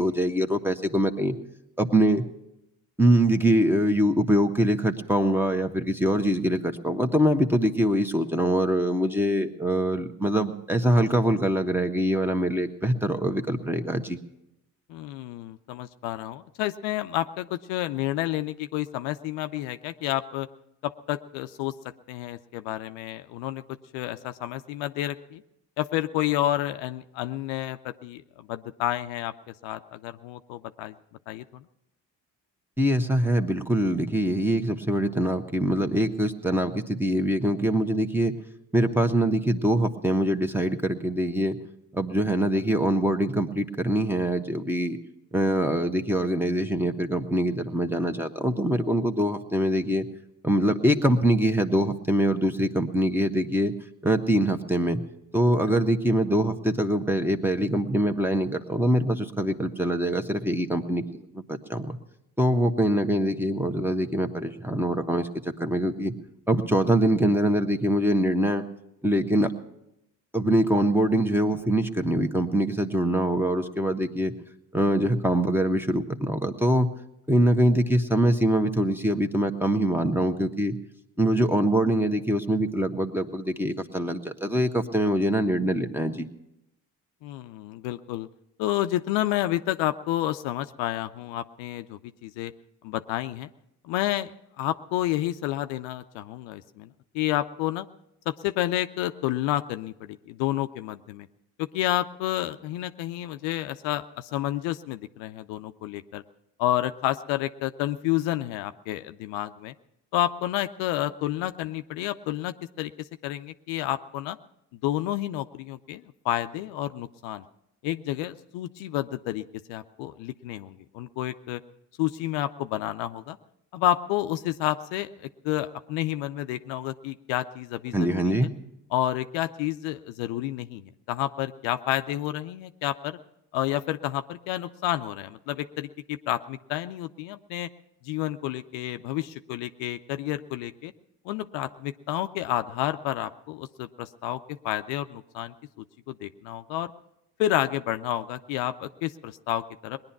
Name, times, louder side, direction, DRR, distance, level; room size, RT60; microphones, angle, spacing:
voice 1, 0.0-1.4 1.8-2.2 3.0-14.2 32.8-38.4 38.7-41.6 41.9-45.0 45.3-50.1 50.4-53.7 54.0-55.0 55.3-62.0 62.4-66.1 66.5-68.6 69.0-69.5 70.3-74.3 74.7-76.9 77.3-80.8 81.2-86.3 127.9-128.5, right 1 dB, 5° right, 7 dB, 1.3 m, -24 dB
voice 2, 14.9-20.5 20.8-21.7 22.1-23.6 23.9-25.4 25.8-29.3 29.6-30.9 31.3-31.6 87.2-88.3 88.6-92.5 92.8-93.5 93.8-94.3 94.6-96.9 97.1-97.9 98.3-101.3 101.6-106.2 106.6-109.7 110.1-114.4 114.8-117.4 117.8-121.6 122.0-123.4 123.7-128.5 128.9-133.2 133.5-137.7 138.0-140.9 141.2-145.5 146.1-146.9 147.4-150.0, left 14 dB, 70° left, 10 dB, 0.7 m, -30 dB
20.0 x 10.5 x 5.9 m, 0.85 s
hypercardioid pair, 45°, 47 cm